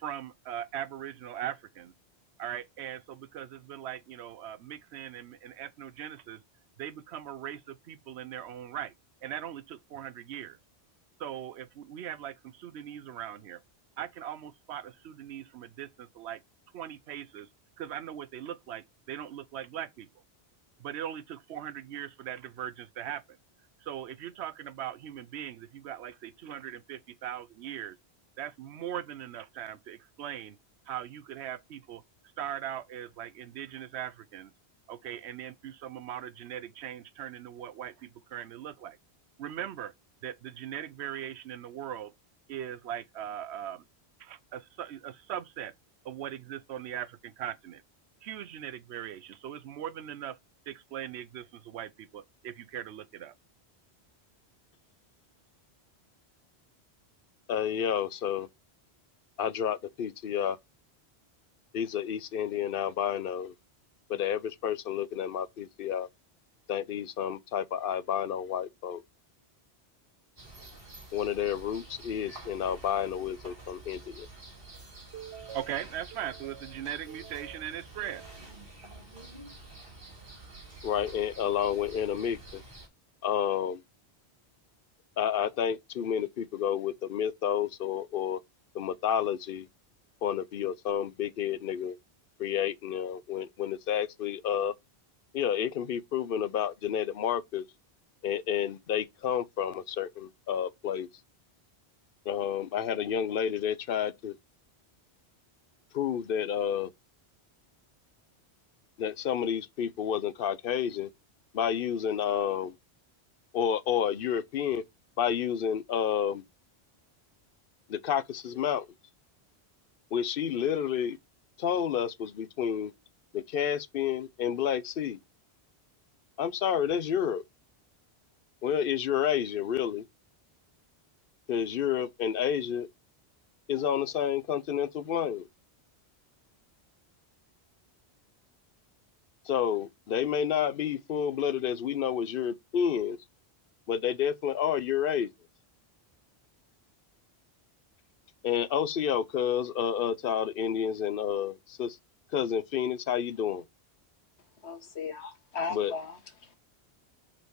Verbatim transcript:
from uh, Aboriginal Africans. All right, and so because it's been like, you know, uh, mixing and, and ethnogenesis, they become a race of people in their own right. And that only took four hundred years. So if we have like some Sudanese around here, I can almost spot a Sudanese from a distance of like twenty paces because I know what they look like. They don't look like black people. But it only took four hundred years for that divergence to happen. So if you're talking about human beings, if you've got like, say, two hundred fifty thousand years, that's more than enough time to explain how you could have people start out as like indigenous Africans, okay, and then through some amount of genetic change turn into what white people currently look like. Remember that the genetic variation in the world is like uh, um, a, su a subset of what exists on the African continent. Huge genetic variation. So it's more than enough to explain the existence of white people if you care to look it up. Uh, yo, so I dropped the P T R. These are East Indian albinos, but the average person looking at my P T R think these some type of albino white folk. One of their roots is in albinoism from India. Okay, that's fine. So it's a genetic mutation and it spread. Right, and along with intermixing. Um, I, I think too many people go with the mythos or, or the mythology point of view of some big head nigga creating them when, when it's actually, uh, you know, it can be proven about genetic markers and, and they come from a certain uh, place. Um, I had a young lady that tried to prove that uh, that some of these people wasn't Caucasian by using, um, or, or European by using um, the Caucasus Mountains, which she literally told us was between the Caspian and Black Sea. I'm sorry, that's Europe. Well, it's Eurasia, really, because Europe and Asia is on the same continental plane. So they may not be full-blooded as we know as Europeans, but they definitely are Eurasians. And O C O, cuz, uh, uh, to all the Indians and uh, sis, cousin Phoenix, how you doing? O C O. But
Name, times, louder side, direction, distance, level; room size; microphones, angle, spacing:
voice 1, 0.0-1.9 2.4-6.4 6.8-8.9 9.2-10.6 11.2-13.6 14.0-16.4 16.7-17.5 17.8-20.1 20.8-23.4 23.8-28.0 28.4-30.6 30.9-32.0 32.4-34.5 34.9-39.0 39.4-39.9 40.2-42.1 42.5-43.9 44.2-45.7 46.0-47.8 48.2-50.4 50.7-53.3 75.1-78.4, right 10 dB, 80° right, 0.9 m, -40 dB
voice 2, 57.5-58.5 59.4-60.6 61.7-63.5 64.1-66.1 66.7-69.0 71.1-74.3 80.8-82.6 83.2-83.8 85.2-88.4 88.7-89.7 90.2-92.0 92.4-94.7 95.3-97.7 98.2-101.1 102.3-104.3 105.9-106.9 109.0-111.1 111.5-112.7 113.5-114.8 115.2-116.4 117.9-118.9 120.1-121.2 121.6-122.9 123.3-125.2 126.4-127.4 128.6-130.0 131.5-132.9 133.7-135.5 139.5-143.2 143.9-145.3 148.4-152.0 152.3-153.6 155.7-155.9, left 9 dB, 65° left, 0.7 m, -30 dB
sound 1, 70.4-82.9, right 2 dB, 60° right, 2.9 m, -49 dB
voice 3, 154.6-156.2, left 5 dB, 85° left, 1.5 m, -36 dB
5.4 x 4.3 x 4.5 m
omnidirectional pair, 1.1 m